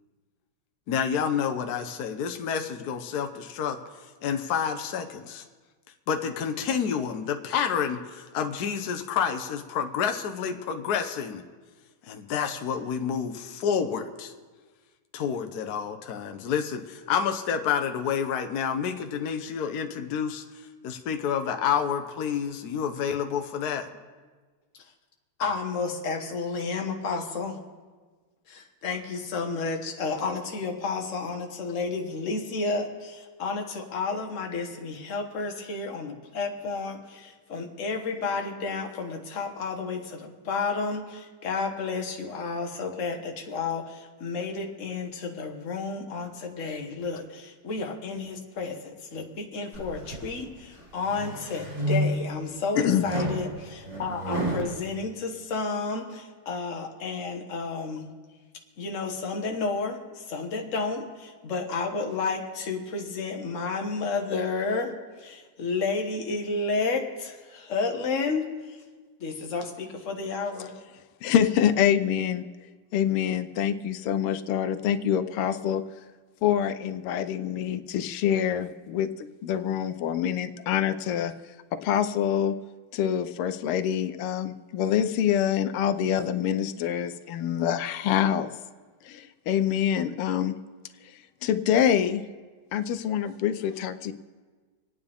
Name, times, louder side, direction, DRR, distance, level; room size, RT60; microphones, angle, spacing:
voice 1, 0.9-3.8 4.2-5.4 6.1-11.4 12.0-14.3 15.1-23.9, left 7 dB, 55° left, 6 dB, 1.2 m, -29 dB
voice 2, 25.4-27.6 28.5-58.1 58.8-64.9 65.2-68.8 69.2-70.7, left 4 dB, 40° left, 3 dB, 1.4 m, -31 dB
sound 1, 49.7-50.3 50.8-52.4 53.0-54.7, right 1 dB, 50° right, 5.5 m, -30 dB
voice 3, 71.2-72.4 72.9-75.8 76.4-81.3 81.8-82.5 82.9-88.5 89.0-90.5 91.4-92.2 92.7-94.1, left 9 dB, 90° left, 11 dB, 1.6 m, -25 dB
27.0 x 9.3 x 3.5 m, 1.4 s
omnidirectional pair, 2.4 m